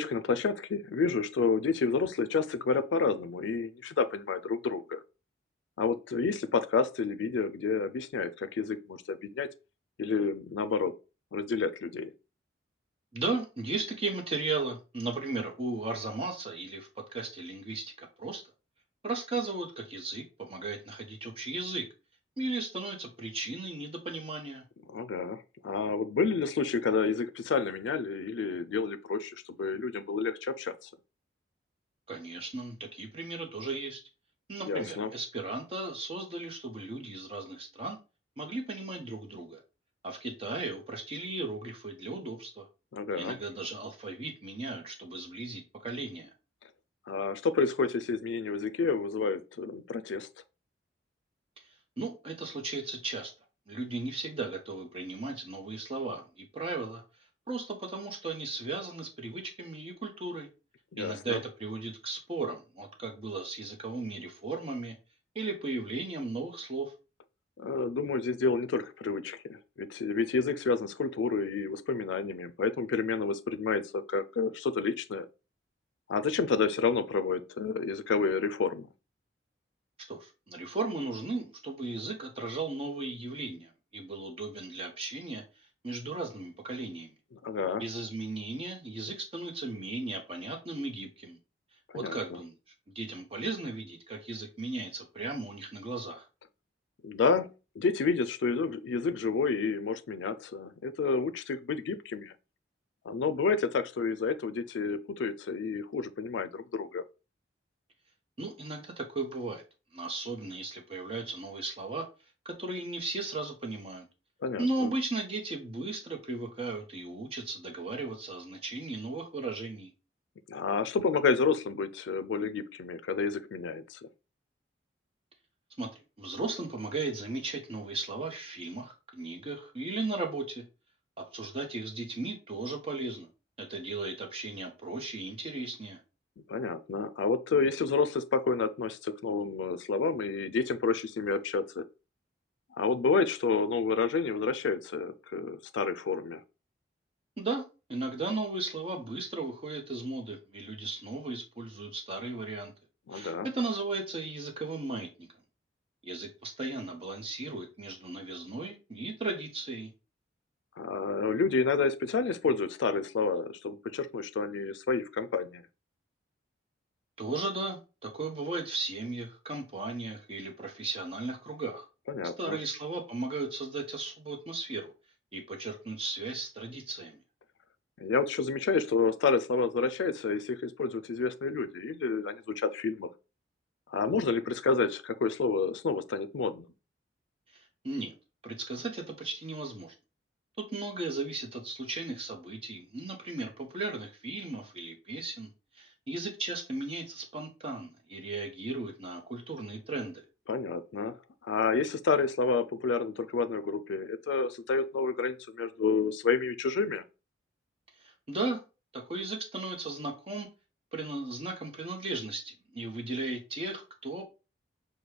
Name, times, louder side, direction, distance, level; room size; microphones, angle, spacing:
voice 1, 0.0-5.0 5.8-9.5 10.0-10.9 11.3-12.1 24.9-30.9 34.6-35.1 42.9-43.4 47.1-50.3 60.9-61.4 67.6-75.3 76.1-78.9 87.4-87.8 91.9-92.4 97.0-97.5 97.8-102.3 103.1-107.0 114.4-114.9 120.5-124.0 136.5-141.8 142.7-146.4 153.1-153.5 160.8-165.6 172.1-172.6 178.0-183.1 183.9-186.7 200.5-201.2 201.4-207.0, left 4 dB, 85° left, 0.4 m, -29 dB
voice 2, 13.1-18.4 19.0-21.9 22.4-24.6 32.1-34.0 34.5-38.0 38.4-39.6 40.0-42.6 43.1-46.3 52.0-53.3 53.7-57.0 57.5-60.5 61.0-64.9 65.3-66.9 80.1-85.4 85.8-87.1 87.8-91.4 91.9-92.5 92.9-96.3 108.4-109.6 109.9-112.1 112.4-114.1 114.6-119.9 125.8-130.6 131.3-133.3 133.6-136.0 147.4-147.6 147.9-152.7 153.1-155.3 156.0-159.9 167.2-171.9 172.4-174.9 175.3-177.2 187.5-188.1 188.4-189.9 190.7-195.5 195.7-200.2 208.0-208.6 208.9-210.5 210.9-214.2, right 3 dB, 30° right, 0.8 m, -36 dB
6.1 x 2.2 x 3.3 m
head